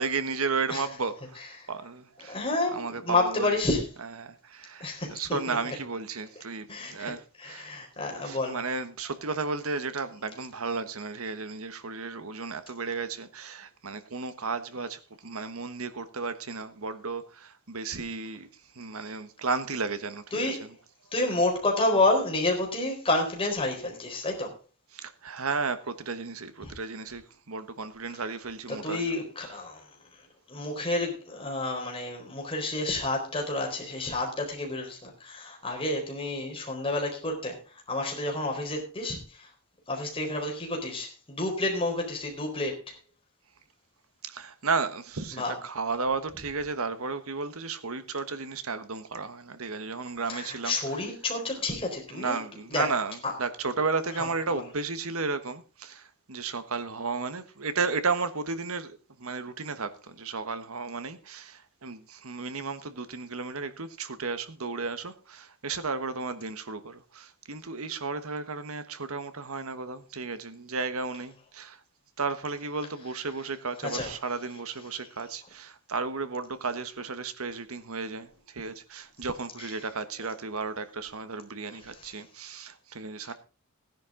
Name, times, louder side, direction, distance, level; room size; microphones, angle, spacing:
voice 1, 0.0-1.4 1.7-2.4 2.7-3.5 4.2-7.8 8.1-18.5 18.7-20.7 24.9-29.1 29.4-29.5 44.2-50.7 52.1-71.8 72.2-83.3, right 4 dB, 70° right, 1.3 m, -33 dB
voice 2, 2.3-3.8 4.8-5.6 6.7-7.1 7.4-8.6 20.3-20.7 21.1-24.5 26.6-26.7 28.7-29.8 30.5-37.6 37.9-39.5 39.9-42.8 45.4-45.6 50.3-52.4 52.7-52.9 53.2-53.3 54.1-54.6 73.8-74.1 82.0-82.1, left 2 dB, 25° left, 4.2 m, -29 dB
16.0 x 10.5 x 3.8 m
head